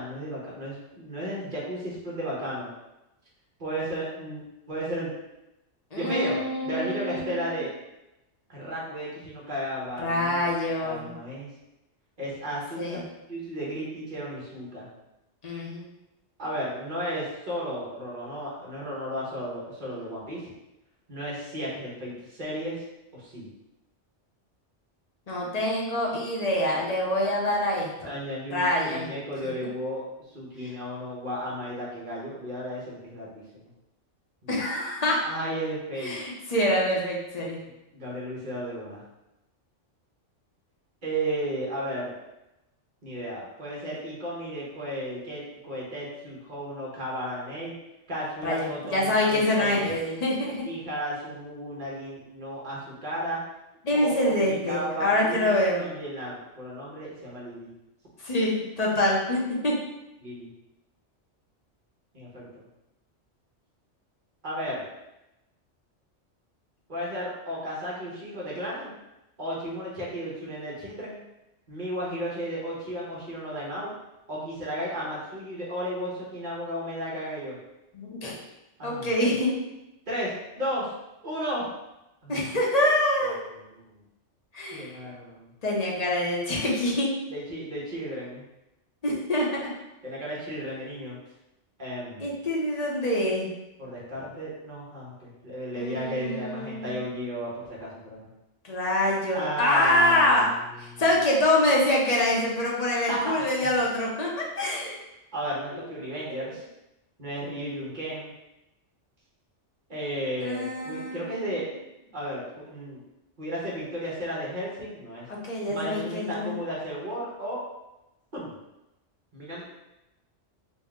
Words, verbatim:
no es de bacano, no es, no es jacuzzi, es de bacano. Puede ser, puede ser, Dios mío, de allí lo que esté la de rango X y no cagaba. Rayo. No es, es azúcar, sí. De Green Teacher Onizuka. Uh-huh. A ver, no es solo Roronoa, no es Roronoa solo, solo de One Piece. No es siempre de Fate Series, o sí. No tengo idea, le voy a dar a esto. Rayo. Neko de Orewo, Tsukina no wa Amaida Kegayo. Voy a dar a ese que es la dice. Ay, el Fate. Sí, era de Fate Series. Gabriel Luis de Bola. Eh, a ver. Ni idea. Puede ser Ikomi de Koetetsu Hou no Kabarane. Ya saben que eso no es. Hijara Sumu Nagi no Azukara. Debe ser de este. Ahora te lo veo. Por el nombre se llama Lili. Sí, total. Lili. En efecto. A ver. Puede ser Okazaki Ushiko de Clan. O Chimune Chiaki de Tsunen del Children. Miwa Hiroshi de Ochiba Moshiro no Daimao. O Kisaragai Amatsuyu de Orewo Sokinawa ga Omeda Kagayo. Ok. tres, dos, uno. Tenía cara de Chiaki. De, chi de Children. Tenía cara de Children, de niño. Um, ¿Este de dónde es? Por descarte, no, aunque le, le diría que le más gente un giro por si acaso. Pero... Rayo. Ah. ¡Ah! ¿Sabes que todos me decían que era ese, pero por el escudo le di al otro? A ver, no es Tokyo Revengers, no es Ryu Ken. Eh, uh. Creo que es de. A ver, pudiera ser Victoria Cera de Helsing, no es. Ok, ya sé que está como de hacer World o. Mira.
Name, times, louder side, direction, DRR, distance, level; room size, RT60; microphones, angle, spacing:
voice 1, 0.0-2.7 3.6-5.1 5.9-7.7 8.5-10.5 10.8-11.5 12.2-13.0 13.3-14.9 16.4-20.5 21.1-22.8 23.1-23.5 28.0-30.1 30.3-33.7 34.4-34.5 35.2-36.1 37.9-39.0 41.0-42.1 43.0-47.7 48.1-50.2 50.6-53.4 53.9-57.7 60.2-60.5 62.1-62.5 64.4-64.8 66.9-69.0 69.4-71.2 71.7-73.9 74.3-77.6 78.8-79.2 80.1-80.9 81.2-81.7 82.2-82.4 83.2-83.9 84.7-85.5 87.3-88.4 90.0-91.2 91.8-92.3 93.8-98.3 99.3-100.5 100.8-101.1 103.1-103.7 105.3-106.6 107.2-108.3 109.9-111.7 112.1-113.0 113.4-115.3 115.7-117.6 118.3-118.5 119.3-119.6, equal, 45° right, -5 dB, 1.3 m, -34 dB
voice 2, 5.9-7.4 10.0-11.1 12.8-13.0 15.4-15.8 25.3-28.1 28.5-29.1 34.5-35.2 36.0-37.6 48.4-49.9 50.2-50.6 53.8-55.9 58.2-59.7 77.9-78.3 78.8-79.5 82.3-83.4 84.5-84.9 85.6-87.1 89.0-89.7 92.2-93.5 95.8-97.0 98.6-100.5 101.0-105.0 105.7-105.8 106.3-106.5 110.4-111.6 115.3-116.5, left 1 dB, 40° left, -3 dB, 0.8 m, -25 dB
4.1 x 2.2 x 3.6 m, 0.94 s
omnidirectional pair, 1.2 m